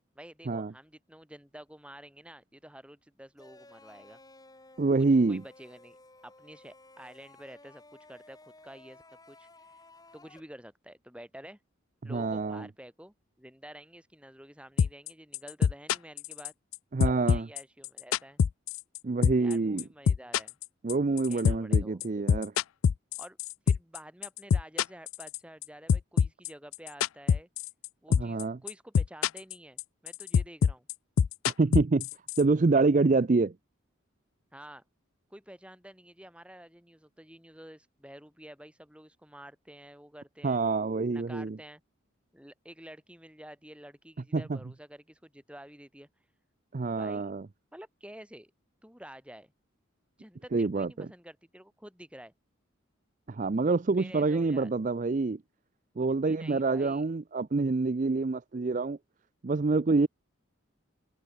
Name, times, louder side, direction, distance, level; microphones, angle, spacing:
voice 1, 0.1-4.2 5.3-6.0 6.2-9.8 10.1-11.6 12.0-16.5 17.2-18.4 19.4-20.6 21.3-22.0 23.2-23.4 23.7-27.5 28.0-30.9 34.5-34.8 35.3-40.6 41.1-41.8 42.3-46.1 46.9-47.3 47.7-48.5 48.8-49.5 50.2-52.3 54.0-54.7 55.9-57.0, equal, 5° right, 6.2 m, -50 dB
sound 1, 3.4-10.4, left 2 dB, 20° left, 4.6 m, -55 dB
voice 2, 4.8-5.4 12.1-12.7 16.9-17.5 19.0-19.8 20.8-22.5 28.1-28.6 31.5-32.1 32.4-33.5 40.4-41.6 44.3-44.6 46.7-47.5 50.5-51.1 53.3-55.4 56.0-59.0 59.4-60.1, right 3 dB, 40° right, 0.4 m, -26 dB
sound 2, 14.8-15.1 15.3-16.7 17.0-19.0 19.2-19.5 19.8-24.0 24.2-25.6 25.9-27.9 28.1-28.4 28.7-29.5 29.8-32.4, left 6 dB, 90° left, 0.4 m, -24 dB
head